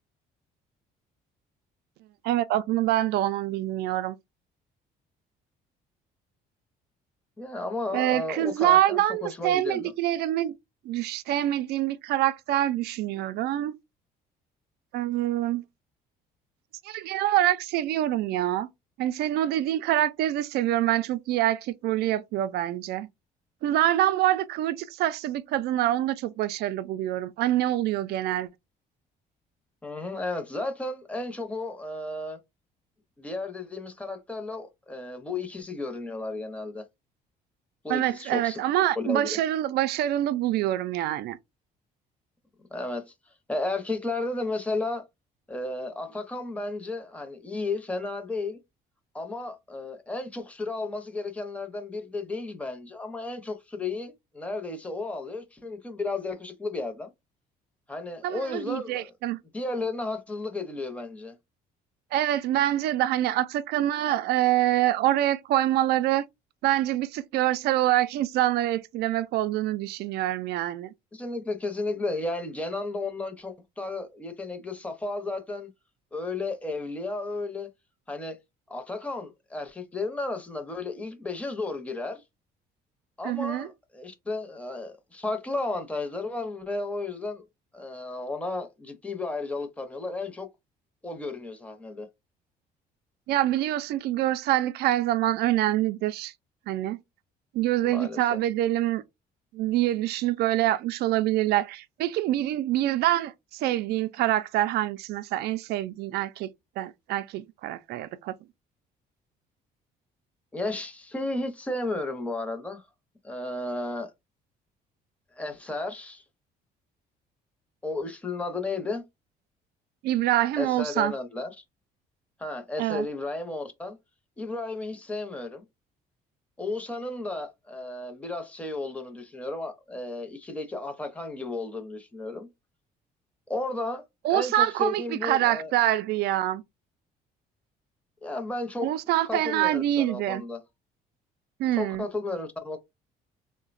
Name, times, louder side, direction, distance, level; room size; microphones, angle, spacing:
voice 1, 2.2-4.2 7.9-10.5 10.9-13.7 14.9-15.6 16.8-18.7 19.0-23.1 23.6-28.5 37.9-41.4 58.2-59.4 62.1-66.2 66.6-70.9 83.2-83.7 93.3-96.3 96.7-97.0 97.5-99.0 99.5-106.5 106.8-108.3 120.0-121.1 122.8-123.1 134.2-136.6 138.8-140.4 141.6-142.1, right 13 dB, 70° right, 0.4 m, -25 dB
voice 2, 7.4-9.9 29.8-32.4 33.2-36.8 37.8-38.6 39.0-39.4 42.7-43.1 43.5-45.1 45.5-48.6 49.1-57.1 57.9-59.1 59.5-61.4 71.1-75.7 76.1-77.7 78.1-78.4 78.7-82.2 83.2-87.5 87.7-90.5 91.0-92.1 97.8-98.4 110.5-112.8 113.2-114.1 115.4-116.2 117.8-119.0 120.6-121.6 122.4-124.0 124.4-125.6 126.6-132.5 133.5-134.0 134.3-135.7 138.2-138.9 139.3-140.6 141.7-142.8, left 2 dB, 10° left, 0.7 m, -33 dB
3.7 x 2.1 x 2.5 m
cardioid pair, 110°, 17 cm